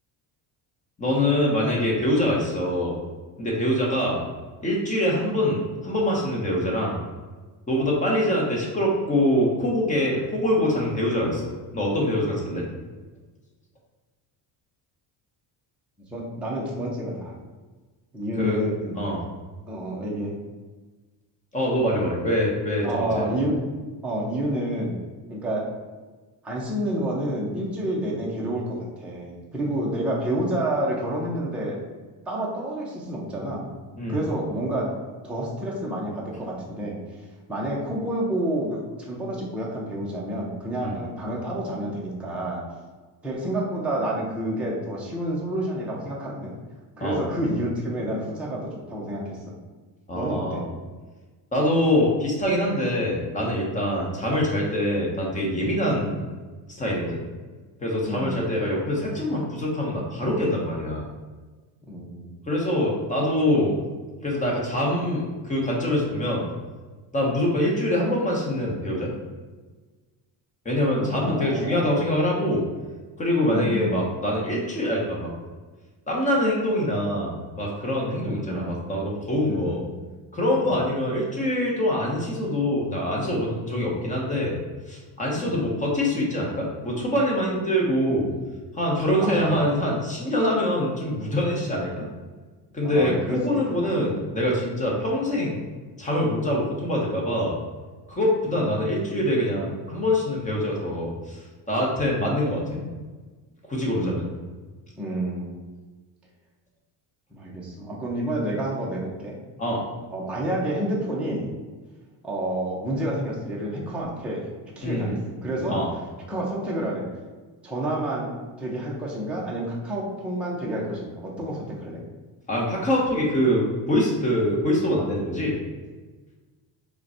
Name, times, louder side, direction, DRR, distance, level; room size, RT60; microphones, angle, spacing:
voice 1, 1.0-2.9 3.4-4.2 4.6-7.0 7.7-12.7 18.4-18.6 18.9-19.2 21.5-23.2 34.0-34.2 40.8-41.0 47.0-47.2 50.1-50.6 51.5-56.2 56.7-57.2 57.8-61.1 62.5-63.8 64.2-66.5 67.1-69.1 70.6-72.6 73.2-75.3 76.1-79.8 80.3-84.5 84.9-88.3 88.7-92.0 92.7-95.6 96.0-97.6 98.1-101.4 101.7-102.8 103.7-104.3 109.6-109.8 114.8-115.2 115.7-115.9 122.5-125.6, left 1 dB, 15° left, -3 dB, 0.9 m, -24 dB
voice 2, 16.1-17.4 18.1-19.0 19.7-20.4 22.8-23.6 24.0-25.0 25.3-25.7 26.4-31.8 32.3-33.7 34.1-34.9 35.2-37.0 37.5-42.6 43.2-46.5 47.0-49.6 50.1-50.7 58.0-58.4 61.9-62.3 70.9-72.0 73.5-74.0 78.2-78.7 79.4-79.8 80.6-80.7 85.3-85.6 89.2-89.4 92.8-93.4 94.2-94.4 98.6-98.8 103.9-104.4 105.0-105.6 107.3-109.3 110.1-111.5 112.2-114.4 114.8-115.8 116.3-117.0 117.6-122.0, right 1 dB, 5° right, -5 dB, 0.5 m, -29 dB
5.1 x 2.3 x 4.2 m, 1.3 s
cardioid pair, 160°, 43 cm